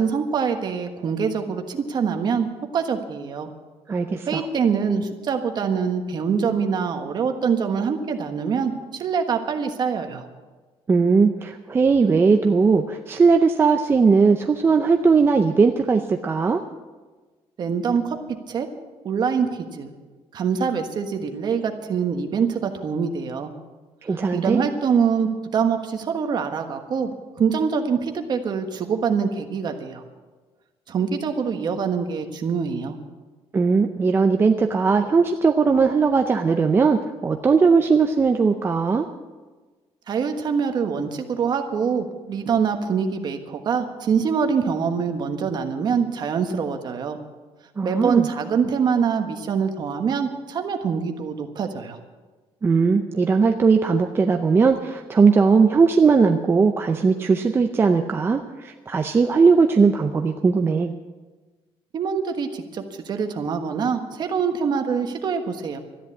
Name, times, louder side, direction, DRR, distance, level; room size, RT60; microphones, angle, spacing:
voice 1, 0.0-2.5 2.7-3.5 4.3-10.2 17.6-18.2 18.5-18.7 19.0-19.9 20.3-23.5 24.3-27.1 27.4-30.0 30.9-33.0 40.1-47.2 47.8-52.0 61.9-65.8, right 6 dB, 40° right, 6 dB, 1.4 m, -24 dB
voice 2, 3.9-4.4 10.9-16.6 24.0-24.6 33.5-39.1 47.8-48.2 52.6-60.9, right 5 dB, 20° right, 4 dB, 0.5 m, -19 dB
13.5 x 10.5 x 8.3 m, 1.3 s
cardioid pair, 175°, 11 cm